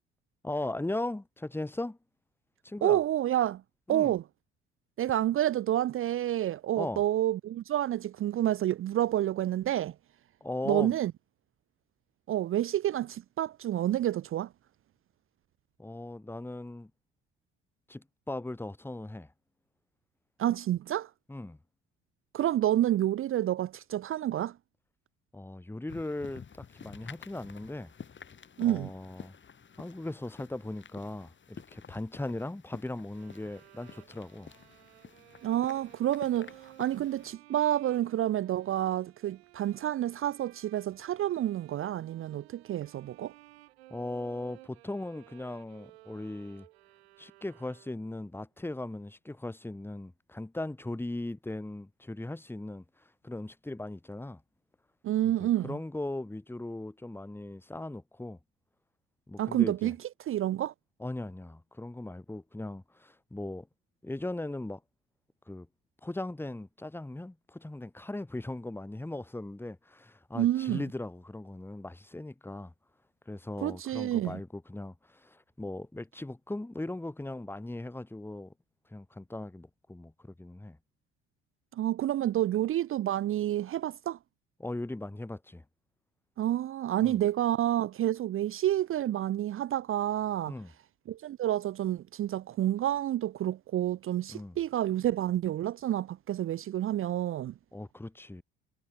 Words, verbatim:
어, 안녕? 잘 지냈어? 친구야. 오, 오, 야, 응, 오, 내가 안 그래도 너한테, 어, 어, 너 뭘 좋아하는지 궁금해서 여- 물어보려고 했는데, 어, 너는, 어, 외식이랑 집밥 중 어느 게 더 좋아? 어, 나는 집밥을 더 선호해. 아, 진짜? 응, 그럼 너는 요리를 너가 직접 하는 거야? 어, 요리를 딱히 많이 하지는 않는데, 응. 어, 한국에서 살다 보니까 이렇게 반찬이랑 밥이랑 먹는 게 난 좋더라고. 아, 그러면은, 아니, 근데 집밥은 그러면 너가 그 반찬을 사서 집에서 차려 먹는 거야? 아니면 어떻게 해서 먹어? 어, 보통은 그냥 우리 쉽게 구할 수 있는 마트에 가면 쉽게 구할 수 있는 간단 조리된 조리할 수 있는 그런 음식들이 많이 있잖아. 응, 이제 응. 그런 거 위주로 좀 많이 쌓아놓고, 뭐, 아, 그럼 근데 너 이제, 밀키트 이런 거? 아니, 아니야. 그런 거 말고, 그냥, 뭐, 예전에는 막, 그, 포장된 짜장면? 포장된 카레? 뭐 이런 거 많이 해 먹었었는데, 아, 음, 질리더라고. 그런 거는. 맛이 세니까. 그래서 그런 거 그렇지. 말고, 그냥, 뭐, 멸치볶음? 뭐 이런 거 그냥 많이 해가지고, 그냥 간단하게 먹고, 뭐, 그러기는 해. 아, 그러면 너 요리도 많이 해봤어? 어, 요리 많이 해봤지. 아, 아니, 응, 내가 계속 외식을 많이 하다가 응, 요즘 들어서 좀 진짜 건강도 그렇고 좀 응. 식비가 요새 많이 올랐잖아, 밖에서 외식을 하면. 어, 그렇지.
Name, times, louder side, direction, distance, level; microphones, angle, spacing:
voice 1, 0.4-2.0 2.6-3.0 3.9-4.2 6.8-7.0 10.4-10.9 15.8-16.9 17.9-19.3 21.3-21.6 25.3-27.9 28.6-29.3 29.8-34.5 43.9-46.6 47.2-52.8 53.2-54.4 55.2-58.4 59.3-59.9 61.0-63.7 64.0-64.8 65.5-65.7 66.0-72.7 73.3-78.5 78.9-80.8 84.6-85.6 87.0-87.2 90.5-90.7 94.3-94.6 97.7-98.4, left 2 dB, 5° left, 1.5 m, -38 dB
voice 2, 2.8-3.6 3.9-4.2 5.0-9.9 10.6-11.1 12.3-14.5 20.4-21.1 22.3-24.6 28.6-28.9 35.4-43.3 55.0-55.8 59.4-60.0 60.3-60.7 70.3-70.8 73.6-74.4 81.7-84.2 86.4-90.6 91.1-97.5, right 12 dB, 45° right, 0.7 m, -29 dB
sound 1, 25.9-37.3, left 6 dB, 40° left, 5.3 m, -51 dB
sound 2, 33.1-48.2, right 18 dB, 85° right, 2.1 m, -57 dB
hypercardioid pair, 60°, 30 cm